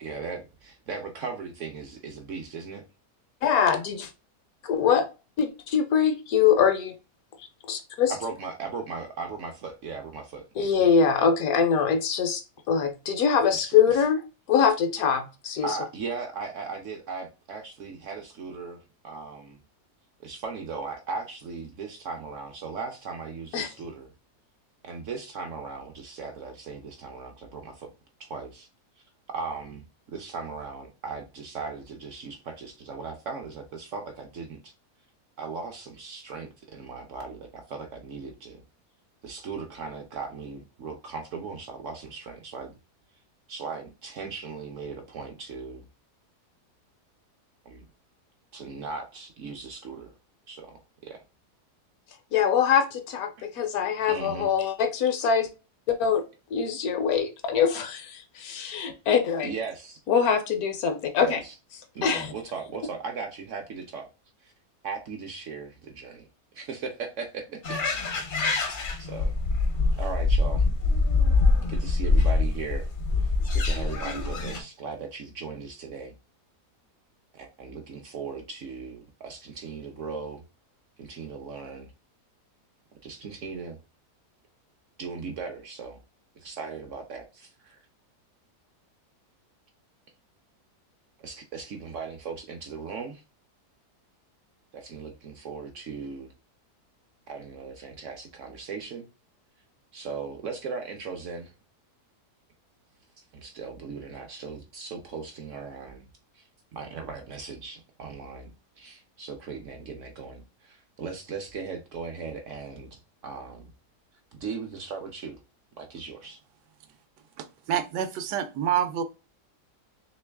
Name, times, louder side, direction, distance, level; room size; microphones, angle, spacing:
voice 1, 0.0-2.8 8.1-10.9 13.5-14.1 15.6-19.6 20.2-24.1 24.8-27.9 28.2-28.7 29.3-34.7 35.4-38.6 39.2-42.7 43.5-45.8 47.7-47.8 48.5-50.1 50.5-51.2 54.1-54.5 59.4-60.0 61.2-61.6 61.9-64.1 64.4-64.5 64.8-66.3 66.5-67.8 68.2-68.6 69.0-69.3 70.0-70.7 71.7-72.9 73.2-76.1 77.3-80.4 81.0-81.9 83.0-83.8 85.0-86.0 86.4-87.8 91.2-93.2 94.7-96.3 97.3-99.1 99.9-101.5 103.3-106.1 106.3-106.5 106.7-113.7 114.3-115.4 115.8-116.4, right 5 dB, 65° right, 0.8 m, -38 dB
voice 2, 3.4-4.1 4.6-5.0 5.4-6.9 7.7-8.1 10.6-12.4 12.7-14.2 14.5-15.8 23.5-23.7 52.3-55.5 55.9-56.2 56.5-59.5 60.1-61.4 62.0-62.3, left 7 dB, 70° left, 1.0 m, -23 dB
sound 1, 67.6-74.6, left 3 dB, 50° left, 0.6 m, -24 dB
voice 3, 117.4-119.0, right 10 dB, 85° right, 1.2 m, -27 dB
3.1 x 3.0 x 3.3 m
omnidirectional pair, 1.8 m